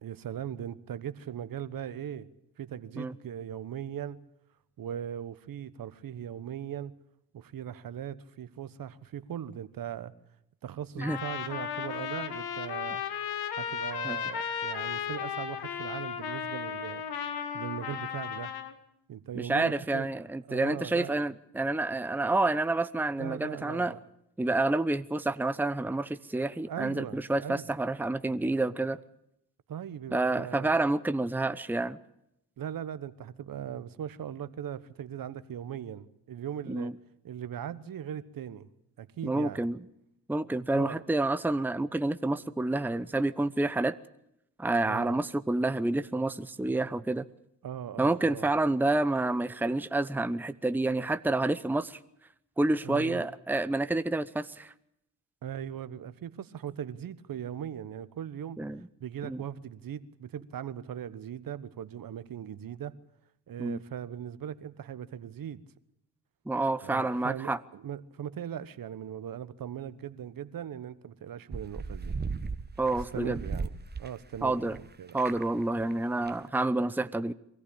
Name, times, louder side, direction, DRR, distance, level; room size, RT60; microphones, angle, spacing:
voice 1, 0.0-2.3 2.6-4.2 4.8-6.9 7.3-10.1 10.6-13.0 13.5-17.0 17.5-18.5 19.1-20.1 20.5-21.1 23.1-24.0 26.7-27.7 29.7-30.7 32.6-36.9 37.2-38.7 39.0-39.7 40.7-41.0 44.8-45.2 47.6-48.5 52.8-53.2 55.4-58.6 59.0-62.9 63.5-65.6 66.8-72.1 73.1-73.7 74.0-75.2, right 9 dB, 60° right, 14 dB, 1.3 m, -39 dB
Trumpet, 11.0-18.7, left 8 dB, 70° left, 1.9 m, -35 dB
voice 2, 19.4-23.9 24.4-29.0 30.1-32.0 36.7-36.9 39.2-39.8 40.3-43.9 44.6-47.3 48.0-52.0 52.6-54.7 58.6-58.8 59.2-59.4 63.6-63.8 66.5-67.6 72.8-73.4 74.4-74.8 75.1-77.3, right 2 dB, 5° right, 13 dB, 0.8 m, -29 dB
sound 1, 71.5-74.8 75.1-75.6 75.9-76.0 76.2-76.3, right 4 dB, 25° right, 1.2 m, -37 dB
23.5 x 14.5 x 8.6 m, 0.79 s
supercardioid pair, 50°, 39 cm